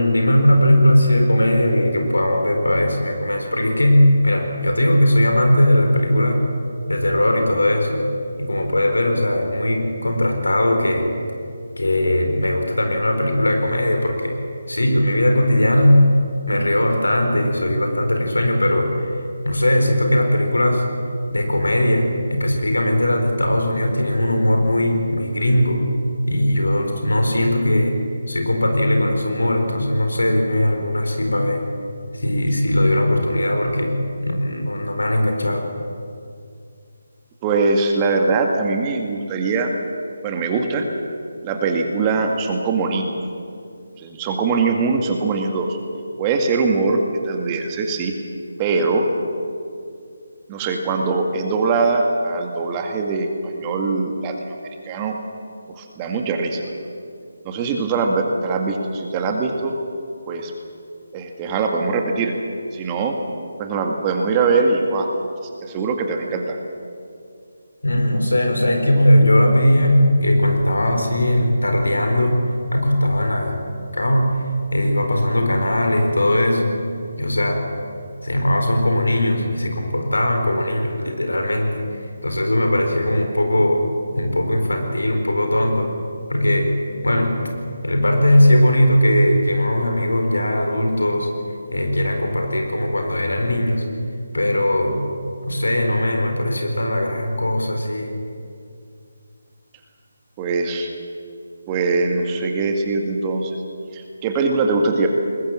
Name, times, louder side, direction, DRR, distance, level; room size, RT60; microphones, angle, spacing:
voice 1, 0.0-6.4 6.9-8.1 8.4-11.1 11.8-14.3 14.7-16.0 16.5-20.8 21.3-25.9 26.3-28.0 28.3-31.6 32.1-35.6 67.8-72.4 72.7-73.6 73.9-74.4 74.7-76.7 77.1-77.6 78.2-83.8 84.2-85.9 86.3-86.7 87.0-87.4 87.8-91.3 91.7-93.8 94.3-95.0 95.4-98.1, left 1 dB, 80° left, 4 dB, 4.3 m, -19 dB
voice 2, 37.4-39.7 40.2-40.9 41.4-43.1 44.0-45.8 46.2-48.1 48.6-49.0 50.5-54.3 54.9-55.1 55.7-56.7 57.4-59.7 60.3-60.5 61.1-62.3 62.7-63.2 63.6-65.1 65.6-66.6 100.4-100.9 101.7-103.6 103.9-105.1, right 4 dB, 20° right, 3 dB, 2.0 m, -22 dB
21.0 x 20.0 x 7.6 m, 2.4 s
figure-of-eight pair, 150°, 0 cm